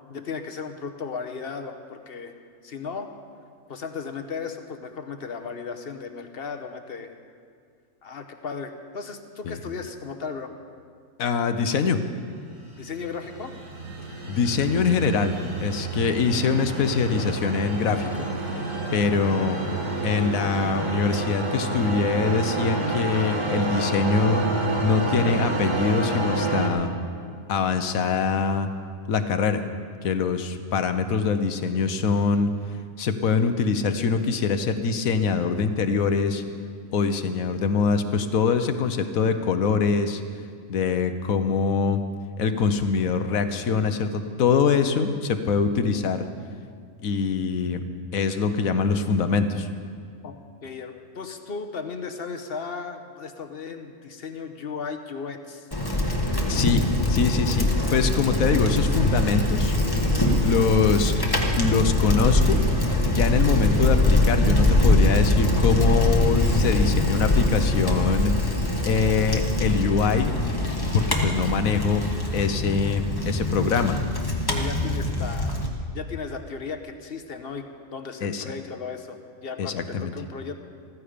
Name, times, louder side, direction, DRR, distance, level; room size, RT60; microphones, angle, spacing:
voice 1, 0.1-2.3 2.6-3.1 3.7-7.1 8.0-10.5 12.8-13.5 19.4-19.6 50.2-55.7 74.5-75.6 75.9-80.6, left 5 dB, 50° left, 7 dB, 1.0 m, -35 dB
voice 2, 11.2-12.0 14.3-18.3 18.9-19.6 20.0-24.4 24.8-26.9 27.5-28.7 29.1-29.6 30.0-32.5 33.0-36.4 36.9-40.2 40.7-42.0 42.4-46.3 47.0-47.8 48.1-49.7 56.5-59.7 60.4-61.1 61.6-62.6 63.1-68.3 68.8-70.3 70.9-72.0 72.3-74.0 78.2-78.5 79.6-80.1, left 5 dB, 75° left, 9 dB, 1.3 m, -23 dB
sound 1, 12.6-26.7, right 2 dB, 65° right, 2.3 m, -28 dB
Bicycle, 55.7-75.7, left 1 dB, 15° left, 1.3 m, -23 dB
14.5 x 14.5 x 5.1 m, 2.2 s
omnidirectional pair, 1.5 m